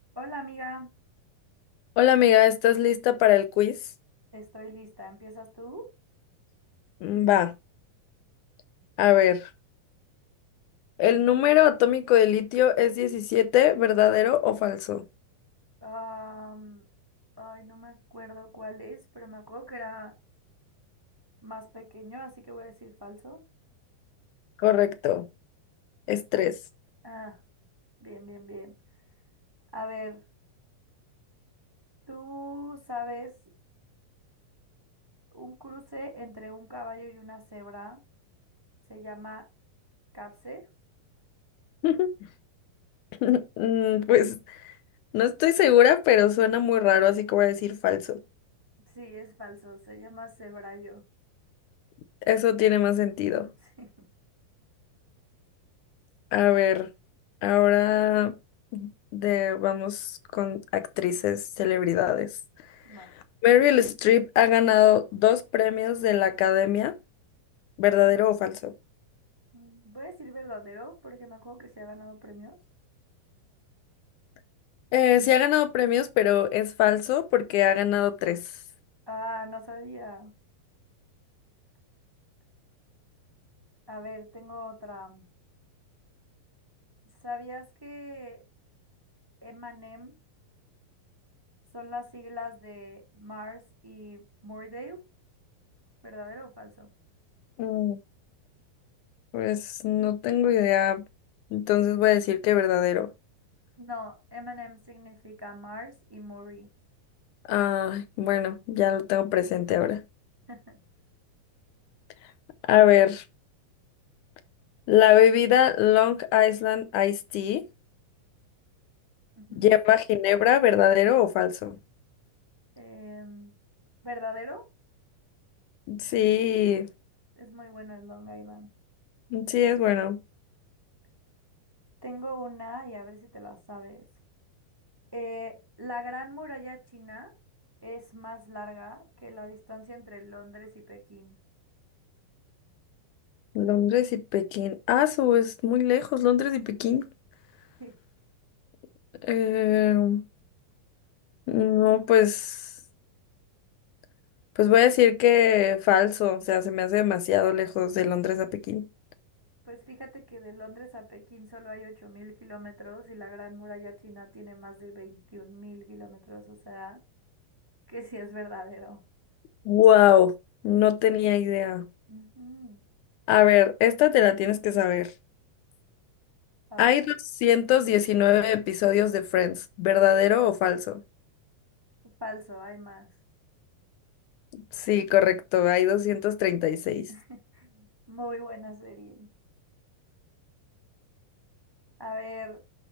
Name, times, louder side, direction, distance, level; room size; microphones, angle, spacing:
voice 1, 0.1-0.9 4.3-5.9 15.8-16.9 17.4-20.1 21.4-23.4 27.0-27.4 28.0-28.7 29.7-30.2 32.1-33.4 35.3-38.0 38.9-39.5 40.1-40.7 48.9-51.0 53.6-53.9 62.8-63.1 69.5-72.6 79.1-80.3 83.9-85.2 87.2-88.4 89.4-90.1 91.7-95.0 96.0-96.9 103.8-106.7 110.5-110.8 119.4-119.7 122.7-123.5 124.0-124.6 127.3-128.7 132.0-134.0 135.1-137.3 137.8-141.4 147.8-147.9 159.6-167.0 167.9-169.0 172.1-172.8 176.7-177.0 182.2-183.1 187.1-189.3 192.0-192.6, left 1 dB, 10° right, 1.0 m, -41 dB
voice 2, 2.0-3.8 7.0-7.5 9.0-9.5 11.0-15.1 24.6-25.3 26.1-26.6 41.8-42.1 43.2-44.6 45.1-48.2 52.3-53.5 56.3-56.9 57.4-58.4 58.7-62.3 63.4-66.9 67.8-68.7 74.9-78.4 97.6-98.0 99.3-101.0 101.5-103.1 107.5-110.0 112.7-113.2 114.9-117.6 119.5-121.8 125.9-126.9 129.3-130.2 143.6-147.1 149.2-150.2 151.5-152.6 154.6-158.9 169.7-170.3 170.6-171.8 173.3-175.1 176.8-177.1 177.4-181.0 184.5-187.1, left 12 dB, 75° left, 1.9 m, -22 dB
11.5 x 4.8 x 4.4 m
omnidirectional pair, 4.2 m